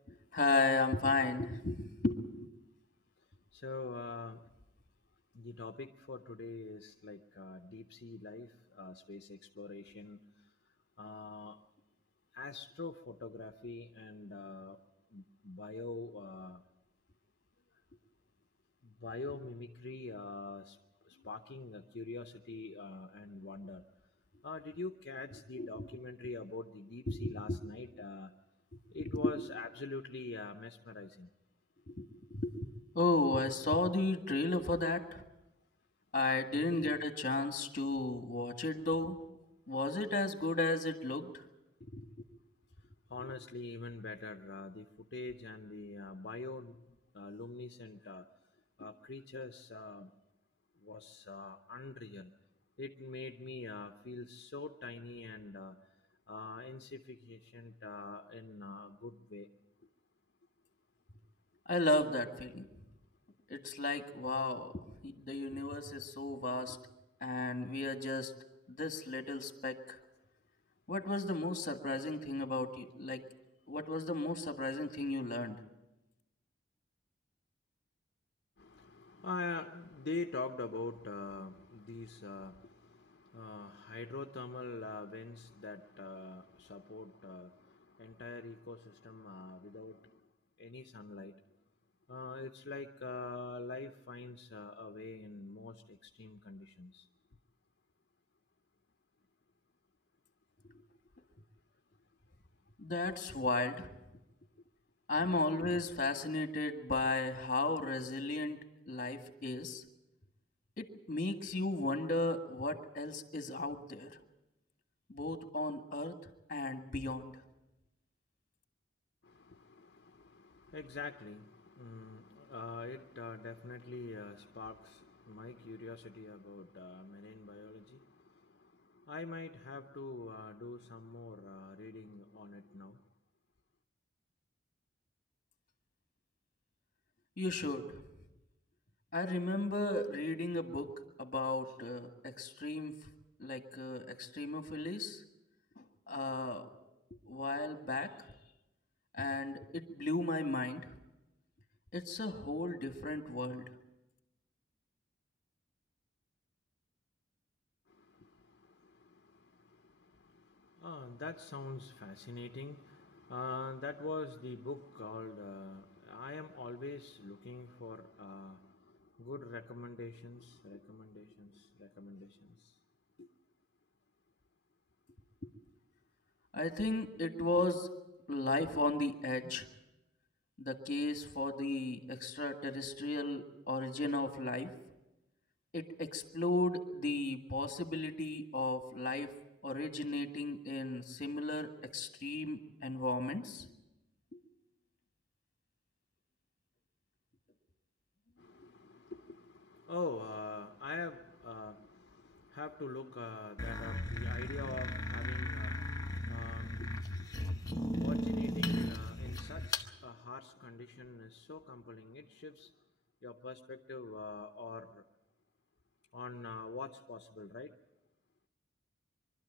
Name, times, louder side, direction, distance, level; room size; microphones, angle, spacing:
voice 1, 0.3-2.5 25.6-25.9 27.1-27.6 29.1-29.3 31.9-32.1 32.4-32.7 33.0-35.2 36.1-39.2 39.7-41.4 41.9-42.1 61.7-62.7 63.5-66.8 67.2-68.3 68.7-70.0 70.9-73.2 73.7-75.6 102.8-103.9 105.1-108.6 108.9-109.8 110.8-114.2 115.1-116.1 116.5-117.3 137.4-137.9 139.1-140.9 141.2-142.9 143.4-145.2 145.8-146.7 147.3-148.3 149.1-150.8 151.9-153.6 175.4-175.5 176.5-177.9 178.3-179.7 180.6-184.7 185.7-189.3 189.6-193.7 194.3-194.4, left 2 dB, 45° left, 1.7 m, -35 dB
voice 2, 3.5-4.4 5.3-10.2 11.0-11.6 12.3-14.8 15.1-16.6 18.8-20.8 21.0-23.8 24.4-28.3 28.9-31.3 36.5-36.8 43.1-46.8 47.1-48.2 48.8-50.1 50.8-52.3 52.8-55.8 56.3-59.5 78.6-90.2 90.6-91.3 92.1-97.1 119.2-133.0 157.9-172.7 173.2-173.3 198.4-212.7 213.2-215.0 216.1-217.7, left 3 dB, 65° left, 0.7 m, -45 dB
sound 1, 203.6-209.9, left 1 dB, 20° left, 0.9 m, -36 dB
24.0 x 12.5 x 9.0 m
head